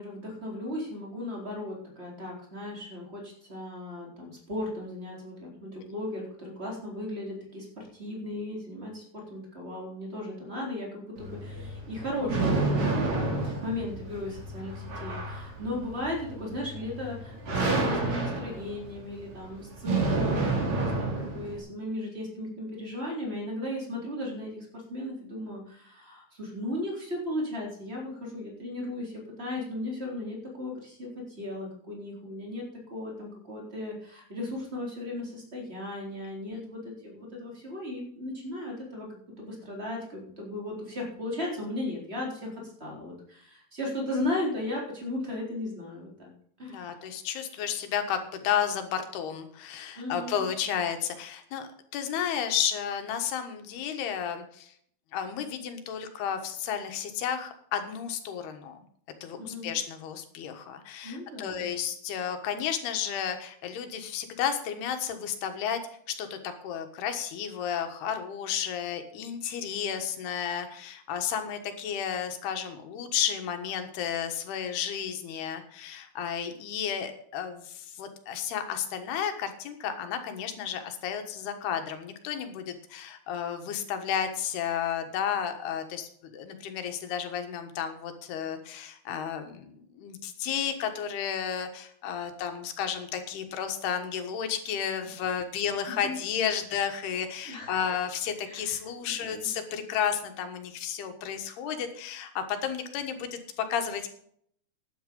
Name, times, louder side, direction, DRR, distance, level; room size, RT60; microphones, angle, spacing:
voice 1, 0.0-12.7 13.0-32.6 32.9-39.1 39.4-46.3 46.6-46.9 49.9-50.4 59.4-59.7 61.0-61.7 96.0-96.2 97.5-97.7 98.5-98.8 99.2-99.5, left 1 dB, 15° right, -1 dB, 3.9 m, -36 dB
sound 1, 11.2-21.6, right 3 dB, 50° right, 3.7 m, -30 dB
voice 2, 46.7-54.7 55.1-58.8 59.2-65.8 66.1-104.1, left 8 dB, 85° left, 7 dB, 3.5 m, -32 dB
11.5 x 9.5 x 5.4 m, 0.64 s
omnidirectional pair, 4.5 m